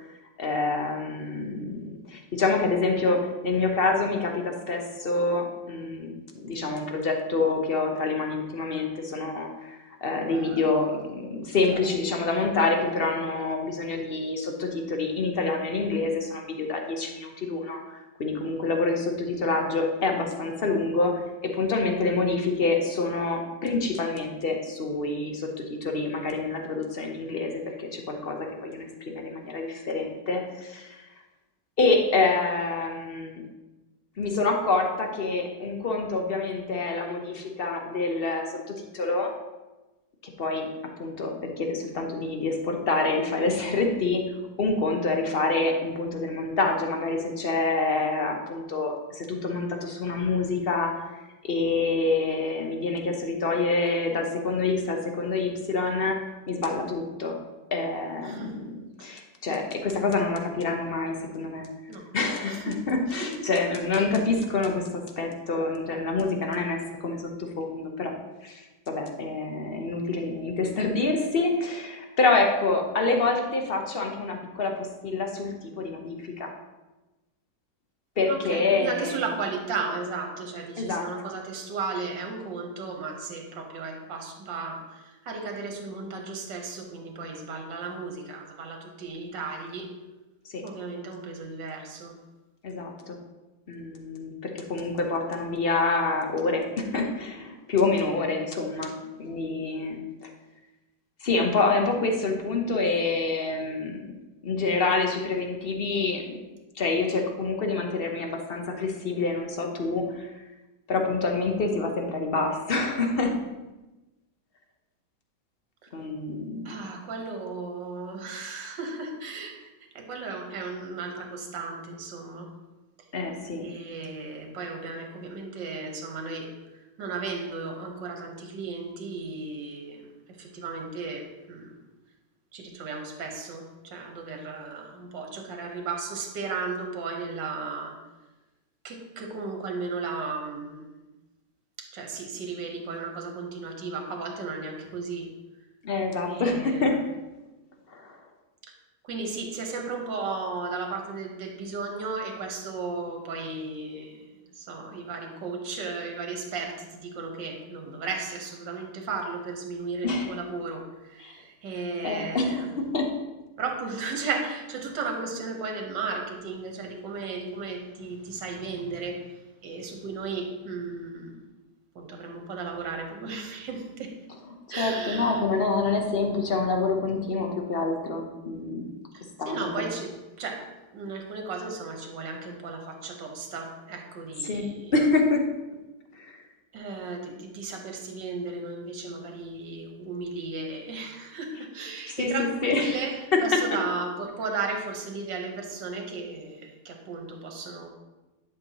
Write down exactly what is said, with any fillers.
Ehm, diciamo che ad esempio nel mio caso mi capita spesso, mhmm, diciamo un progetto che ho tra le mani ultimamente sono, ehm, dei video, mhmm, semplici diciamo da montare che però hanno bisogno di sottotitoli in italiano e in inglese, sono video da dieci minuti l'uno, quindi comunque il lavoro di sottotitolaggio è abbastanza lungo e puntualmente le modifiche sono principalmente sui sottotitoli, magari nella traduzione in inglese perché c'è qualcosa che vogliono esprimere in maniera differente. E ehm, mi sono accorta che un conto ovviamente è la modifica del sottotitolo, che poi appunto richiede soltanto di, di esportare il file S R T, un conto è rifare un punto del montaggio, magari se c'è appunto, se è tutto montato su una musica e mi viene chiesto di togliere dal secondo X al secondo Y, mi sballa tutto. Ehm, cioè, e questa cosa non la capiranno mai, secondo me. No. Cioè, non, non capiscono questo aspetto, cioè, la musica non è messa come sottofondo, però vabbè, è inutile intestardirsi. Però ecco, alle volte faccio anche una piccola postilla sul tipo di modifica, Ok, quindi anche sulla perché... qualità, esatto, cioè dici se è una Esatto. cosa testuale è un conto, ma se proprio è- va, su- va a ricadere sul montaggio stesso, quindi poi sballa la musica, sballa tutti i tagli, Sì, ovviamente ha un peso diverso. esatto. Mm, perché comunque portano via ore, più o meno ore, insomma. Quindi sì, è un po', è un po' questo il punto e mm, in generale sui preventivi, cioè io cerco comunque di mantenermi abbastanza flessibile, non so tu, però puntualmente si va sempre a ribasso. Mm, Ah, quello... e quello è, un- è un- un'altra costante, insomma. eh sì, E poi ovvia- ovviamente, insomma, noi non avendo ancora tanti clienti, effettivamente mh, ci ritroviamo spesso, cioè a dover eh, un po' giocare al ribasso sperando poi nella, che, che comunque almeno la, mh, cioè si, si riveli poi una cosa continuativa, a volte non è neanche così. eh, esatto. E, quindi sì, si è sempre un po' dalla parte del, del bisogno e questo poi, so, i vari coach, i vari esperti ti dicono che non dovresti assolutamente farlo per sminuire il tuo lavoro. Eh, E- Però appunto c'è, c'è tutta una questione poi del marketing, cioè di come, di come ti, ti sai vendere e su cui noi mm, appunto avremo un po' da lavorare probabilmente. Certo, no, che non è, non è semplice, è un lavoro continuo più che altro, mm, Sì, no, poi costante. ci- cioè, in alcune cose insomma ci vuole anche un po' la faccia tosta, ecco, Sì. di, eh, di- di- di sapersi vendere, noi invece magari umili e, e Sì, sì, sì. tranquille, questo dà- può, può dare forse l'idea alle persone che, che appunto possono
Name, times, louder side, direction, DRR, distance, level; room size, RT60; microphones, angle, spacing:
voice 1, 0.4-31.0 31.8-33.4 34.2-39.3 40.4-40.7 41.0-44.2 44.6-51.0 51.4-56.2 56.5-57.4 57.7-58.7 59.0-61.7 62.1-68.1 68.4-76.5 78.2-79.3 80.8-81.1 90.5-90.6 92.6-93.2 93.7-98.9 99.2-100.3 101.2-104.1 104.4-106.4 106.8-110.3 110.9-113.4 115.9-116.8 123.1-123.7 145.8-147.1 147.9-148.2 160.0-160.4 161.2-161.4 162.0-163.2 174.4-178.9 179.4-179.9 184.4-185.4 186.1-186.4 191.5-191.7 192.1-193.1 193.3-193.8 194.4-194.7, left 3 dB, 45° left, 3 dB, 0.8 m, -27 dB
voice 2, 10.3-11.0 11.7-11.8 13.3-13.5 58.2-58.7 59.0-59.1 61.9-62.1 62.5-62.8 63.2-63.5 78.3-89.9 90.6-92.2 115.8-115.9 116.7-119.7 120.0-122.5 123.6-126.5 127.0-130.0 130.4-131.8 132.5-138.0 138.8-140.9 141.8-145.3 146.3-147.0 148.7-148.8 149.0-162.7 163.6-171.4 172.0-174.2 174.7-175.4 179.1-184.9 186.7-197.9, right 4 dB, 80° right, 3 dB, 1.8 m, -35 dB
10.5 x 6.3 x 2.9 m, 1.1 s
omnidirectional pair, 1.9 m